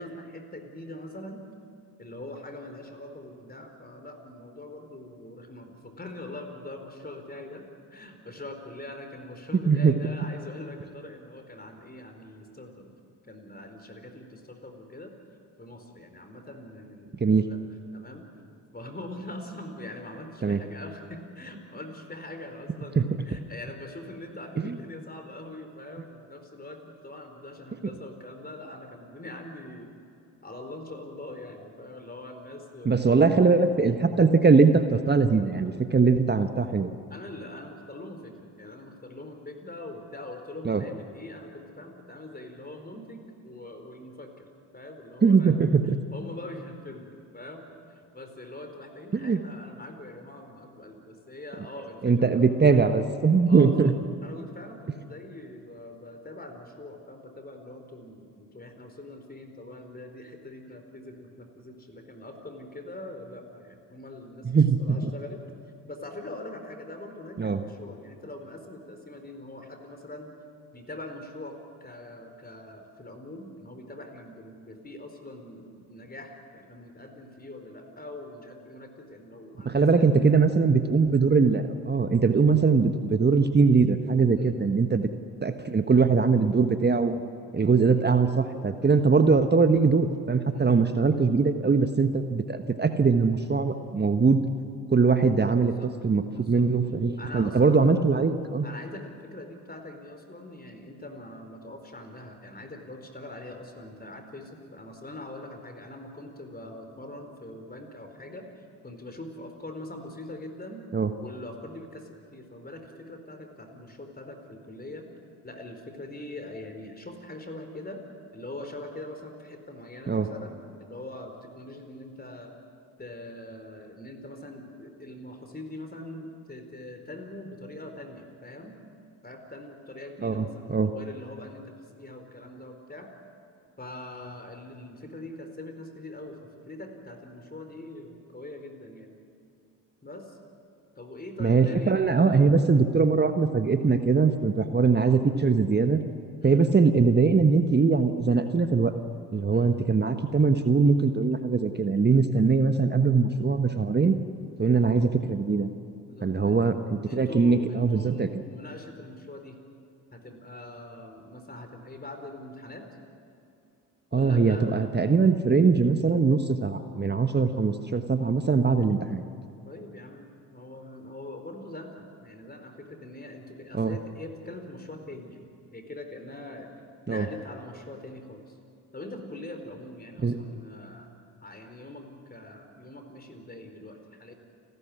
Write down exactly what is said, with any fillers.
لنا حته جديده مثلا اللي هو حاجه ملهاش علاقه بالبتاع، فلا الموضوع برضه رخم أوي. فكرني والله بموضوع المشروع بتاعي ده، مشروع الكليه. انا كان المشروع بتاعي ده عايز اقول لك يا طارق ان هو كان عن ايه، عن الستارت اب، كان عن الشركات اللي بتستارت اب وكده في مصر يعني عامه من جميل. لا تمام. فهو انا اصلا يعني ما عملتش فيه تمام. حاجه قوي ما عملتش فيه حاجه انا اصلا. يعني بشوف ان انتوا عندكم الدنيا صعبه قوي فاهم، في نفس الوقت انتوا طبعا الموضوع عشان هندسه والكلام ده، لا انا كان الدنيا عندي على الله ان شاء الله يعني فاهم، اللي هو الناس بس والله خلي بالك في- حتى الفكره اللي انت اخترتها لذيذه، يعني الفكره اللي انت عملتها حلوه. انا اللي انا مختار لهم الفكره يعني، انا مختار لهم الفكره وبتاع، قلت لهم اه. هنعمل ايه. انا كنت فاهم، كنت عامل زي اللي هو منتج و- والمفكر فاهم، اللي هو انا هم بقى بينفذوا فاهم. بس اللي هو انتوا محتاجين حاجه، انا انا معاكم يا جماعه، انا معاكم بقلب. بس هي اه انت الفكره كلها بتتابع بس. اه بالظبط. انا كنت فعلا كنت زي ب- بتابع المشروع فاهم، بتابع اللي هو انتوا انتوا احنا وصلنا لفين. طبعا ده دي الحته دي اتنفذت ما اتنفذتش، لكن اكتر من كده لا يعني. هما الناس الصراحه اشتغلت. بس على فكره اقول لك على حاجه، ده برضو نجح اه. المشروع يعني. انت لو مقسم التقسيمه دي ان هو حد مثلا بيتابع المشروع ك ك في العموم، ان هو بيتابع احنا بن- في اصلا نجاح احنا بنتقدم فيه ولا لا ومش عارف ايه، مركز يعني لو فخلي بالك انت كده مثلا بتقوم بدور ال اه انت بتقوم مثلا بد- بدور التيم ليدر، حاجه زي كده، ان انت بتتاكد ان كل واحد عامل الدور بتاعه، الجزء ده اتعمل صح. فكده انت برضو يعتبر ليك دور، فاهم؟ حتى لو ما اشتغلتش بايدك قوي، بس انت بت- بتتاكد ان المشروع موجود، كل واحد عامل بالظبط التاسك المطلوب بالظبط. منه، فاهم؟ انا فانت برضو اصلا عملت اللي عليك. اه. انا عايزك الفكره دي بتاعتك دي اصلا يعني انت ما ما تقفش عندها يعني، عايزك لو تشتغل عليها اصلا. انت قاعد فيصف. انا اصلا انا هقول لك على حاجه، انا لما كنت ب- بتمرن في بنك او حاجه كنت بشوف افكار مثلا بسيطه جدا، اه. والافكار دي بتكسب كتير. فما بالك الفكره بتاعتك بتاعت المشروع بتاعتك في الكليه، لا الفكره دي يعني شفت حاجه شبه كده، اللي هو شبه كده مثلا في حته معينه اه. مثلا اللي هو في تكنولوجيا ان انت ت- ان انت مثلا المحاصيل دي مثلا ت- ت- تنمو بطريقه تانية فاهم. فاهم تنمو بطريقه جديده اه. مثلا، اه. غير اللي هو بقى ان انت بتسقيها والكلام ده وبتاع. فالفكره دي كسبت ناس كتير قوي. ففكرتك بتاعت المشروع دي قويه جدا يعني. بس طب وايه ما هي طيب الفكره ان تاني؟ اه هي بس الدكتوره مره واحده فاجئتنا كده في في حوار ان عايزه فيتشرز زياده. فهي امم بس ال- اللي ضايقنا ان انت ايه يعني زنقتينا في الوقت، اللي هو امم انت كان معاكي ثمانية شهور ممكن تقول لنا حاجه زي كده، ليه مستنيه مثلا قبل المشروع بشهرين تقول لنا انا عايزه فكره جديده؟ بالظبط. فاللي طب هو انت كده كأنك انتوا اه بالظبط انتوا كده. مناقشه المشروع دي هتبقى مثلا هتبقى ايه بعد الامتحانات ولا اه هي قبلها؟ هتبقى تقريبا في رينج مثلا نص ساعه، من عشرة ل خمستاشر سبعه مثلا بعد الامتحانات. طيب يا عم، هو هو برضه زنقه يعني، زنقه فكره ان هي انتوا ك- اصل اه. هي هي بتتكلم في مشروع تاني يعني، هي كده كانها اه. نقلت على مشروع تاني خالص. طب انت في الكليه في العموم يعني اصلا آه، يعني يومك آه، يومك ماشي ازاي دلوقتي حاليا؟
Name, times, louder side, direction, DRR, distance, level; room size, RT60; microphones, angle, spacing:
voice 1, 0.0-1.4 2.0-12.9 13.2-15.2 15.6-17.6 17.9-18.3 18.7-29.9 30.4-33.2 37.1-44.5 44.7-45.6 46.1-52.4 53.5-64.5 64.8-65.4 65.8-70.3 70.7-80.1 84.3-84.6 87.8-88.0 90.5-90.7 95.5-95.9 96.3-96.7 97.2-98.0 98.6-110.8 111.2-115.1 115.4-118.0 118.3-122.5 123.0-128.8 129.2-133.1 133.8-136.4 136.7-139.1 140.0-140.4 141.0-142.5 145.0-145.2 146.4-146.6 149.5-149.7 156.1-156.6 157.1-159.6 160.1-162.8 164.1-164.7 167.3-167.4 169.7-176.7 177.1-178.6 178.9-181.1 181.4-184.3, left 1 dB, 20° left, 5 dB, 4.4 m, -43 dB
voice 2, 32.8-36.9 40.6-40.8 45.2-46.0 49.1-49.4 52.0-53.9 64.4-64.8 65.0-65.1 67.4-67.6 79.6-85.1 85.4-87.2 87.5-94.4 94.9-98.7 110.9-111.1 120.1-120.3 130.2-130.9 141.4-146.0 146.4-148.9 149.3-154.2 154.6-155.7 156.2-158.3 164.1-169.2 173.7-174.0 177.1-177.3 180.2-180.4, right 4 dB, 25° right, 9 dB, 1.3 m, -22 dB
29.0 x 14.0 x 9.9 m, 2.6 s
hypercardioid pair, 50°, 44 cm